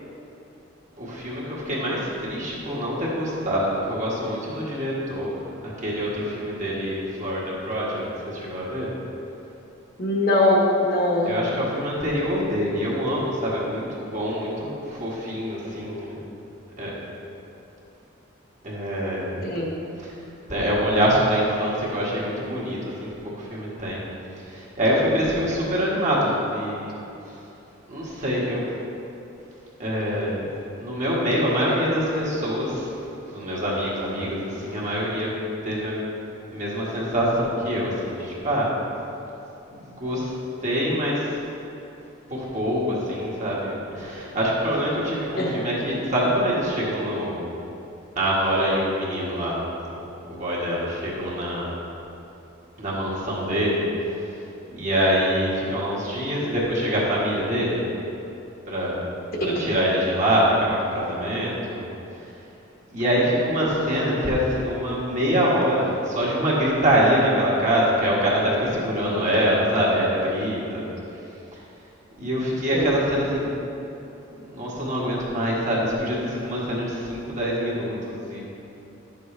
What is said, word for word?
O filme que eu fiquei mais triste por não ter gostado, porque eu gosto muito do diretor. Aquele outro filme dele, Florida Project, você chegou a ver? Não, Eu não. acho que é o filme anterior dele. E eu amo, sabe? É muito bom, muito fofinho, assim. É, é, Sim. é um olhar sobre a infância que eu achei muito bonito, assim, que pouco filme tem. Aí eu fui ver esse filme super animado. E não sei, eu, é, no meu meio, a maioria das pessoas, os meus amigos, amigas, assim, a maioria teve a mesma sensação que eu, assim, de tipo, ah, gostei, mas por pouco, assim, sabe? Acho que o problema que eu tive com o filme é que, sabe quando eles chegam no. A Nora e o menino lá, o boy dela, chegam na, na mansão dele, e aí ficam lá uns dias e depois chega a família dele pra, pra Sim. tirar ele de lá, pra acabar com o casamento. E aí fica uma cena que é assim, uma meia hora só de uma gritaria naquela casa, que é o cara deve estar segurando ela, sabe? Ela grita. E eu fiquei aquela cena assim, nossa, eu não aguento mais, sabe? Isso podia ter sido uma cena de cinco dez minutos, assim.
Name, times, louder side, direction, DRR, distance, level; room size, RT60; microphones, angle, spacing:
voice 1, 1.0-8.9 11.2-16.3 16.8-16.9 18.6-19.3 20.0-24.0 24.4-26.9 27.2-27.3 27.9-28.6 29.8-30.5 30.8-32.9 33.3-35.3 35.6-36.0 36.5-38.7 39.7-40.3 40.6-41.4 42.3-47.5 48.1-51.8 52.8-57.8 58.7-59.0 59.4-61.9 62.1-62.3 62.9-70.9 71.5-71.6 72.2-73.5 74.3-78.4, equal, 35° right, -6 dB, 1.6 m, -25 dB
voice 2, 10.0-11.5 19.4-19.7 45.4-45.7 59.4-59.5 72.7-73.0, left 1 dB, 45° left, -3 dB, 1.3 m, -22 dB
11.0 x 6.7 x 3.3 m, 2.9 s
head